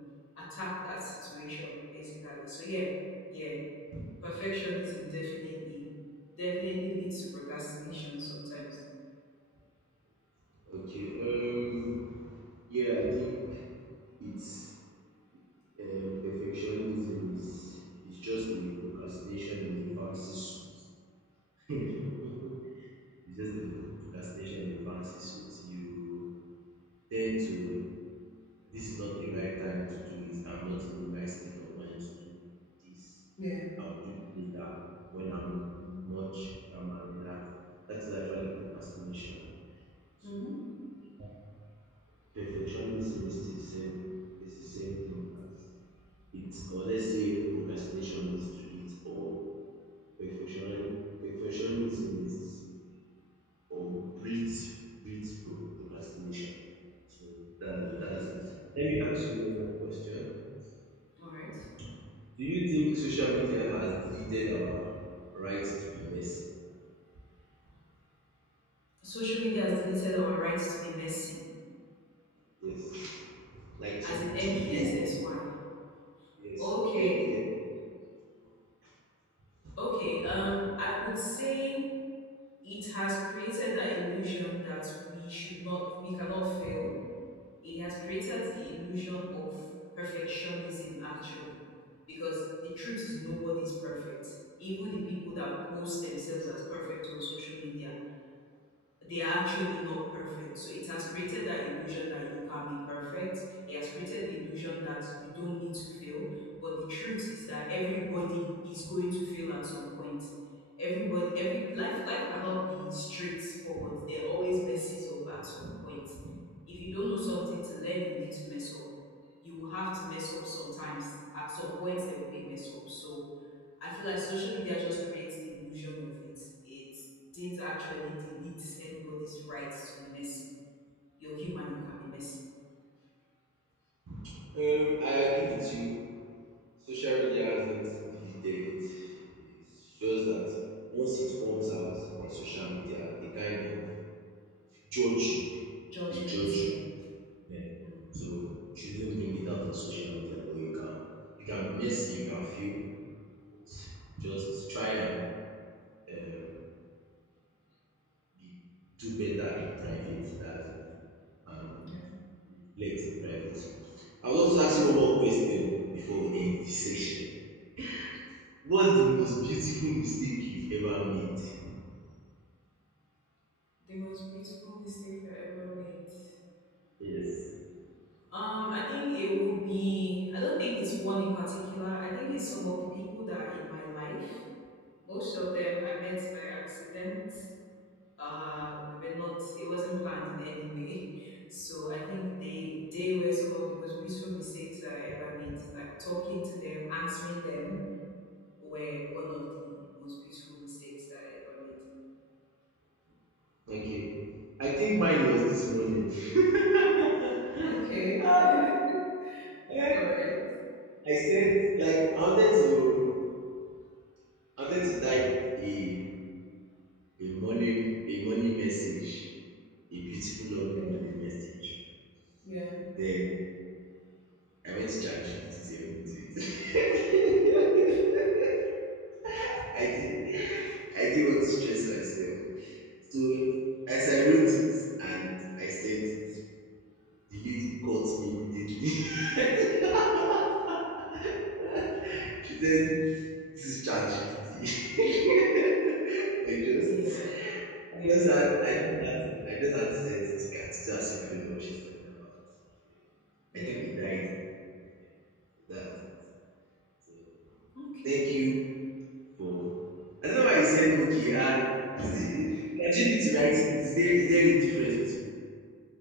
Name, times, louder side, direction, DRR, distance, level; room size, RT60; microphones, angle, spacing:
voice 1, 0.3-2.9 3.3-3.6 4.2-5.9 6.4-8.8 14.2-14.3 21.9-22.1 33.4-33.7 35.8-36.0 40.2-40.6 57.8-58.2 61.2-61.7 69.0-71.4 74.0-75.5 76.6-77.3 78.3-78.4 79.8-81.8 82.6-86.9 87.6-89.6 89.9-91.5 92.1-94.3 94.6-97.9 99.0-110.3 110.8-116.0 116.7-118.8 119.4-123.2 123.8-127.0 127.3-130.5 131.2-132.4 145.9-146.8 147.8-148.0 161.8-162.2 164.7-164.9 173.9-176.4 178.3-184.4 185.1-187.4 188.2-197.8 198.6-201.7 207.6-209.6 209.9-210.4 220.6-221.0 222.4-222.9 235.8-235.9 246.9-247.4 247.9-248.2 253.5-253.9 257.7-258.1 261.9-262.2, equal, 70° left, -7 dB, 0.9 m, -36 dB
voice 2, 10.7-12.3 12.7-13.6 14.2-14.7 15.8-17.8 18.0-20.6 21.7-22.5 23.3-26.3 27.1-27.8 28.7-32.0 32.2-32.4 32.8-33.1 33.8-34.0 34.3-34.7 35.1-35.6 36.0-37.4 37.9-39.4 40.3-40.5 41.2-41.3 42.3-44.0 44.4-45.4 46.3-49.4 50.2-50.9 51.2-52.6 53.7-54.7 55.0-56.5 57.2-58.4 58.8-60.3 61.8-61.9 62.4-64.9 65.3-66.4 72.6-73.2 73.6-74.2 74.7-74.9 76.4-76.6 77.0-77.4 115.6-115.7 134.1-136.0 136.9-140.5 140.9-143.9 144.9-145.6 146.1-146.7 147.5-147.7 148.1-151.0 151.4-152.8 153.7-153.9 154.2-155.2 156.1-156.6 158.4-158.5 159.0-160.7 161.5-161.8 162.5-167.2 167.8-168.2 168.6-171.8 177.0-177.4 203.7-204.1 204.6-207.8 208.2-208.6 209.7-210.0 211.0-213.1 214.6-216.0 217.2-219.3 219.9-221.3 221.6-221.7 223.0-223.2 224.6-228.6 229.2-232.8 233.1-233.5 233.9-236.4 237.3-243.2 243.6-247.6 248.0-252.3 253.5-254.3 254.8-254.9 255.7-256.0 257.1-257.2 258.0-258.6 259.4-259.7 260.2-265.2, right 1 dB, 80° right, -5 dB, 0.4 m, -30 dB
2.0 x 2.0 x 3.2 m, 2.1 s
head